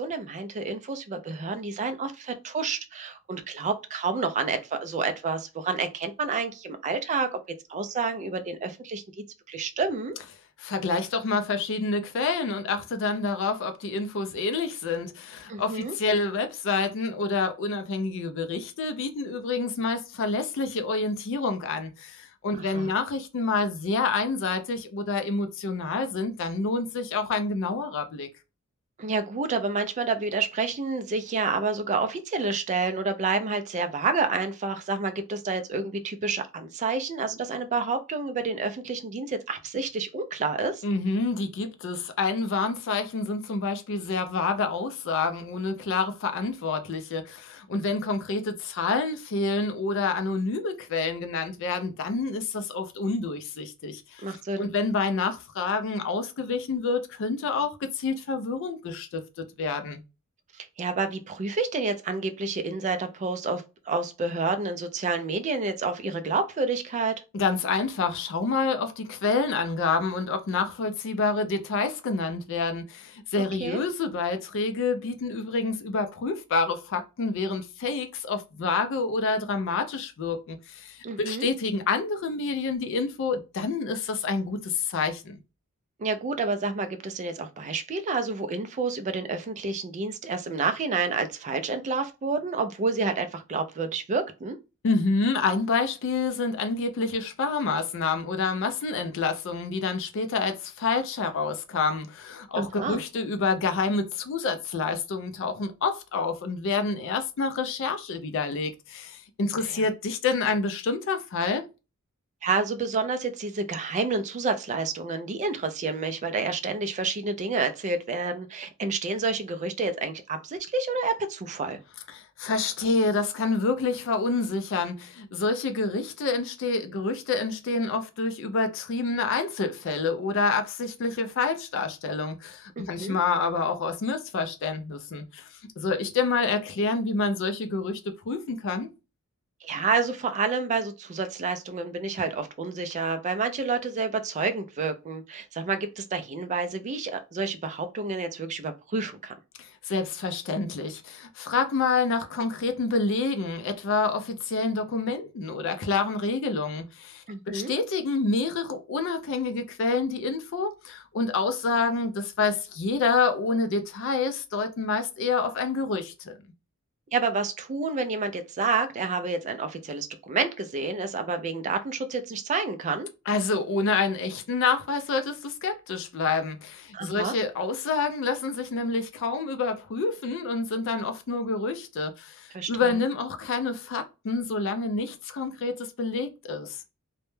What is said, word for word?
Und er meinte, Infos über Behörden, die seien oft vertuscht und glaubt kaum noch an etwa, so etwas. Woran erkennt man eigentlich im Alltag, ob jetzt Aussagen über den öffentlichen Dienst wirklich stimmen? Vergleich doch mal verschiedene Quellen und achte dann darauf, ob die Infos ähnlich sind. Mhm. Offizielle Webseiten oder unabhängige Berichte bieten übrigens meist verlässliche Orientierung an. Und wenn Aha. Nachrichten mal sehr einseitig oder emotional sind, dann lohnt sich auch ein genauerer Blick. Ja gut, aber manchmal da widersprechen sich ja aber sogar offizielle Stellen oder bleiben halt sehr vage einfach. Sag mal, gibt es da jetzt irgendwie typische Anzeichen, also dass eine Behauptung über den öffentlichen Dienst jetzt absichtlich unklar ist? Mhm, die gibt es. Ein Warnzeichen sind zum Beispiel sehr vage Aussagen ohne klare Verantwortliche. Und wenn konkrete Zahlen fehlen oder anonyme Quellen genannt werden, dann ist das oft undurchsichtig. Macht Und Sinn. wenn bei Nachfragen ausgewichen wird, könnte auch gezielt Verwirrung gestiftet werden. Ja, aber wie prüfe ich denn jetzt angebliche Insider-Posts auf, aus Behörden in sozialen Medien jetzt auf ihre Glaubwürdigkeit? Ganz einfach, schau mal auf die Quellenangaben und ob nachvollziehbare Details genannt werden. Okay. Seriöse Beiträge bieten übrigens überprüfbare Fakten, während Fakes oft vage oder dramatisch wirken. Mhm. Bestätigen andere Medien die Info, dann ist das ein gutes Zeichen. Ja gut, aber sag mal, gibt es denn jetzt auch Beispiele, also wo Infos über den öffentlichen Dienst erst im Nachhinein als falsch entlarvt wurden, obwohl sie halt einfach glaubwürdig wirkten? Mhm, ein Beispiel sind angebliche Sparmaßnahmen oder Massenentlassungen, die dann später als falsch herauskamen. Auch Aha. Gerüchte über geheime Zusatzleistungen tauchen oft auf und werden erst nach Recherche widerlegt. Ja. Interessiert dich denn ein bestimmter Fall? Ja, also besonders jetzt diese geheimen Zusatzleistungen, die interessieren mich, weil da ja ständig verschiedene Dinge erzählt werden. Entstehen solche Gerüchte jetzt eigentlich absichtlich oder eher per Zufall? Verstehe, das kann wirklich verunsichern. Solche Gerichte entsteh Gerüchte entstehen oft durch übertriebene Einzelfälle oder absichtliche Falschdarstellung, Mhm. manchmal aber auch aus Missverständnissen. Soll ich dir mal erklären, wie man solche Gerüchte prüfen kann? Ja, also vor allem bei so Zusatzleistungen bin ich halt oft unsicher, weil manche Leute sehr überzeugend wirken. Sag mal, gibt es da Hinweise, wie ich äh, solche Behauptungen jetzt wirklich überprüfen kann? Selbstverständlich. Frag mal nach konkreten Belegen, etwa offiziellen Dokumenten oder klaren Regelungen. Mhm. Bestätigen mehrere unabhängige Quellen die Info und Aussagen, das weiß jeder ohne Details, deuten meist eher auf ein Gerücht hin. Ja, aber was tun, wenn jemand jetzt sagt, er habe jetzt ein offizielles Dokument gesehen, es aber wegen Datenschutz jetzt nicht zeigen kann? Also ohne einen echten Nachweis solltest du skeptisch bleiben. Aha. Solche Aussagen lassen sich nämlich kaum überprüfen und sind dann oft nur Gerüchte. Verstehe. Übernimm auch keine Fakten, solange nichts Konkretes belegt ist.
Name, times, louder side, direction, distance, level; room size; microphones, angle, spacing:
voice 1, 0.0-7.4 7.7-9.0 9.5-10.2 15.5-15.9 22.6-22.9 29.0-40.8 54.2-54.7 60.6-67.1 73.6-73.8 81.0-81.5 86.0-94.6 102.6-103.0 109.7-109.8 112.4-121.8 132.8-133.2 139.6-149.3 157.3-157.7 167.1-173.1 176.9-177.3 182.5-183.0, right 4 dB, 35° right, 0.3 m, -29 dB
voice 2, 10.6-28.3 40.8-54.2 54.6-59.2 59.6-60.0 67.3-85.4 94.8-111.6 122.1-135.5 135.8-138.0 138.3-138.9 149.6-166.4 173.3-186.8, left 4 dB, 60° left, 0.4 m, -28 dB
2.1 x 2.0 x 3.0 m
head